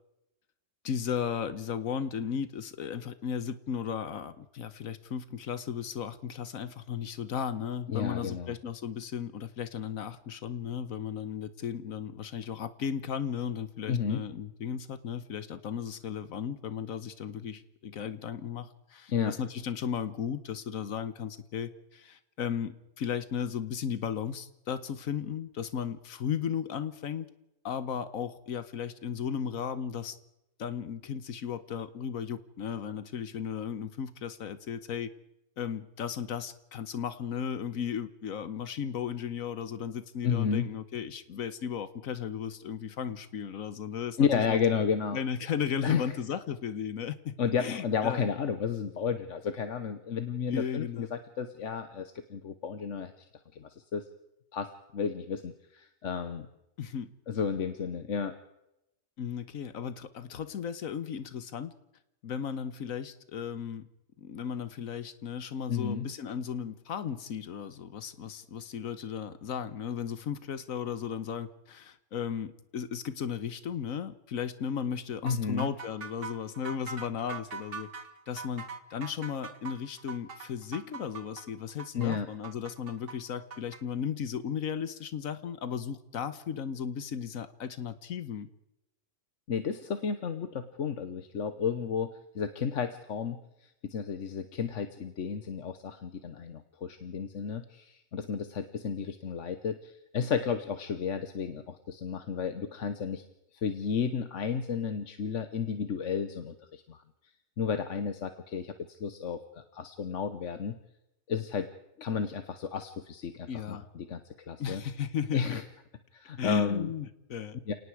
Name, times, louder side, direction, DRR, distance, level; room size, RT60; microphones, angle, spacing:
voice 1, 0.8-27.3 27.6-30.2 30.6-35.1 35.6-44.8 45.1-48.3 50.5-51.1 56.8-57.1 59.2-61.7 62.2-63.9 64.2-77.9 78.3-88.5 113.5-113.9 114.6-115.6 116.4-117.6, left 8 dB, 90° left, 13 dB, 1.5 m, -35 dB
voice 2, 7.9-8.5 13.9-14.2 19.1-19.4 40.2-40.7 44.2-45.2 45.8-46.1 47.4-53.2 53.5-54.0 54.5-56.5 57.3-58.3 65.7-66.1 75.2-75.7 81.9-82.3 89.5-103.2 103.5-107.0 107.6-108.7 109.0-110.8 111.3-111.7 112.0-114.8 115.3-115.6 116.1-116.9 117.7-117.8, left 6 dB, 65° left, 9 dB, 1.4 m, -32 dB
sound 1, 75.3-83.8, right 5 dB, 45° right, 1.4 m, -43 dB
29.5 x 18.5 x 4.8 m, 0.88 s
omnidirectional pair, 1.4 m